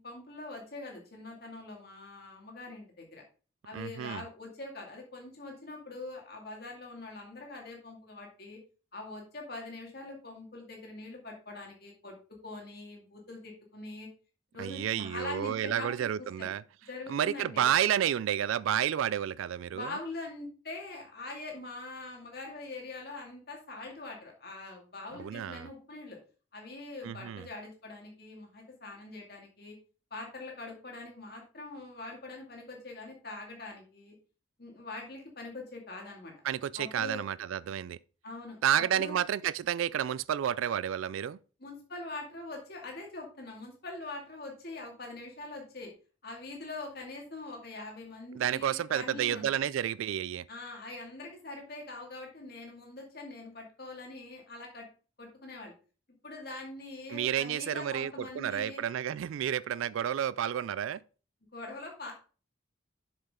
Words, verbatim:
పంపుల్లో వచ్చేయి కాదు చిన్నతనంలో మా అమ్మగారింటి దగ్గర. అవి రా హుహు. వచ్చేవి కాదు. అది కొంచెం వచ్చినప్పుడు ఆ బజార్‌లో ఉన్నోళ్ళందరికి అదే పంపు కాబట్టి, ఆ వచ్చే పది నిమిషాలు పంపుల దగ్గర నీళ్లు పట్టుకోవడానికి కొట్టుకొని, బూతులు తిట్టుకుని రోజులు అయ్యయ్యో! చాలా ఇలా కూడా చిరాకులు జరుగుతుందా? పూసాయి. మరిక్కడ జరుగుతుందండి. బాయిలనేయి ఉండేయి గదా! బాయిలు వాడేవాళ్ళు కాదా మీరు? బావులంటే ఆ ఏ మా అమ్మగారి ఏరియాలో అంతా సాల్ట్ వాటర్. ఆ బావులు అవునా? తీసినయన్నీ ఉప్పు నీళ్ళు. అవి బట్టలు హుహు. జాడించుకోవడానికి, మహా అయితే స్నానం చేయటానికి, పాత్రలు కడుక్కోవడానికి మాత్రం వాడుకోవడానికి పనికొచ్చేయి గానీ, తాగటానికి హ్మ్, వాటిలికి పనికొచ్చేవి కాదనమాట. పనికొచ్చేయి అప్పుడు కాదన్నమాట. అది అర్థమైంది. అవును. అప్పుడు తాగడానికి మాత్రం ఖచ్చితంగా ఇక్కడ మున్సిపల్ వాటరే వాడేవాళ్ళా మీరు? మున్సిపల్ వాటర్ వచ్చి అదే చెప్తున్నా. మున్సిపల్ వాటర్ వచ్చేయి. ఒక పది నిమిషాల్లో వచ్చేయి. ఆ వీధిలో కనీసం ఒక యాభై మంది దాని కోసం పెద్ద పెద్ద ఫ్యామిలీలుంటాయి. యుద్ధాలనేయి జరిగిపోయాయి. ఆ! అయి అందరికి సరిపోయేయి కావు కాబట్టి, నేను ముందొచ్చాను, నేను పట్టుకోవాలని అలా కట్ కొట్టుకునేవాళ్ళు. ఇప్పుడు దాన్ని మీరేం ఆహ్, జేశారు మిగతా మరి? కొంతమంది కొట్టుకున్నారా ఎప్పుడన్నా గాని? మీరెప్పుడన్నా గొడవలో పాల్గొన్నారా? గొడవలో పా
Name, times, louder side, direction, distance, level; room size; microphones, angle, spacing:
voice 1, 0.0-3.2 3.6-8.6 8.9-14.1 14.5-16.5 16.9-17.7 19.7-26.2 26.5-29.8 30.1-34.2 34.6-36.3 36.7-37.2 38.2-39.2 41.6-45.9 46.2-49.5 50.5-54.9 55.2-55.7 56.2-58.8 61.5-62.1, left 2 dB, 50° left, 2.2 m, -43 dB
voice 2, 3.7-4.2 14.6-16.6 17.1-20.0 25.1-25.7 27.0-27.5 36.4-38.0 38.6-41.4 48.3-50.4 57.1-61.0, right 10 dB, 85° right, 0.3 m, -30 dB
7.1 x 6.7 x 3.7 m
head